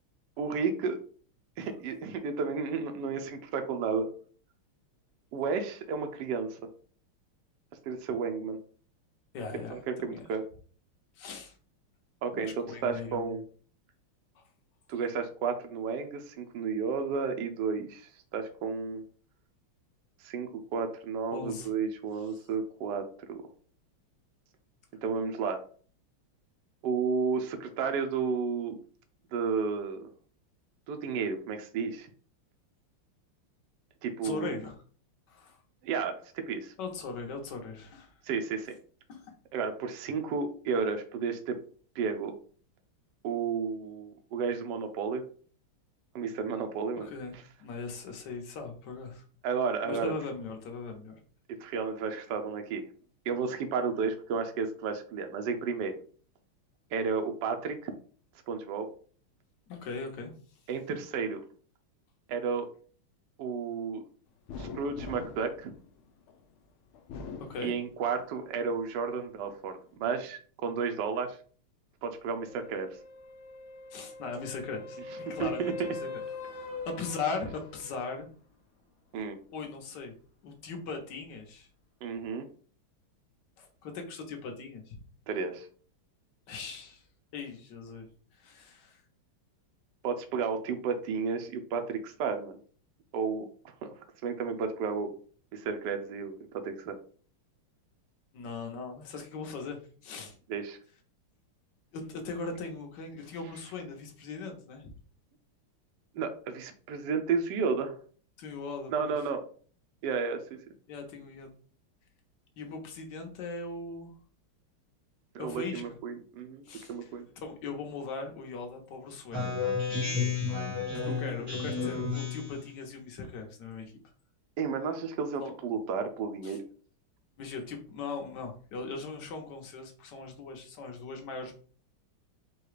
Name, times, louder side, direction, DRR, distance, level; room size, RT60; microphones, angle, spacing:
voice 1, 0.4-1.0 1.6-4.1 5.3-6.6 7.9-8.6 9.7-10.4 12.2-13.4 14.9-19.0 20.2-23.4 25.0-25.6 26.8-28.8 29.3-30.1 30.9-32.1 34.0-34.6 35.8-36.7 38.2-38.7 39.5-41.6 42.0-42.4 43.2-45.2 46.1-47.1 49.4-50.1 51.6-52.9 53.3-56.0 56.9-57.9 58.5-58.9 60.7-61.4 62.3-62.7 63.4-64.0 64.6-65.7 67.6-71.4 72.0-72.9 75.3-75.9 79.1-79.4 82.0-82.5 85.3-85.7 90.0-92.6 93.1-93.5 93.8-93.9 94.2-95.2 95.5-97.0 100.5-100.8 106.1-108.0 108.9-109.4 110.0-110.4 115.3-117.3 119.9-120.2 121.1-121.3 124.6-126.6, right 5 dB, 75° right, 6 dB, 1.0 m, -32 dB
voice 2, 9.3-10.3 11.2-11.5 12.3-13.3 14.3-14.4 21.3-21.7 34.2-34.7 35.3-35.6 36.8-38.1 39.1-39.2 46.9-47.3 47.6-49.2 49.8-51.2 59.7-60.3 67.5-67.7 73.9-76.2 76.5-78.3 79.5-80.1 80.4-81.7 83.6-85.0 86.5-87.0 87.3-88.1 88.3-89.0 98.3-100.3 101.9-104.9 108.4-109.2 110.9-111.5 112.6-114.1 115.4-115.8 116.6-117.1 117.4-119.5 120.9-123.9 125.4-125.5 126.4-126.6 127.4-131.5, left 4 dB, 60° left, 3 dB, 1.5 m, -39 dB
sound 1, 64.5-66.4 66.9-68.3 68.7-69.6, left 5 dB, 80° left, 1.5 m, -44 dB
sound 2, 72.4-78.1 82.2-82.3, left 3 dB, 45° left, 1.2 m, -42 dB
Speech synthesizer, 119.3-122.7, left 5 dB, 10° right, 0.8 m, -31 dB
4.7 x 2.3 x 4.8 m, 0.43 s
omnidirectional pair, 2.4 m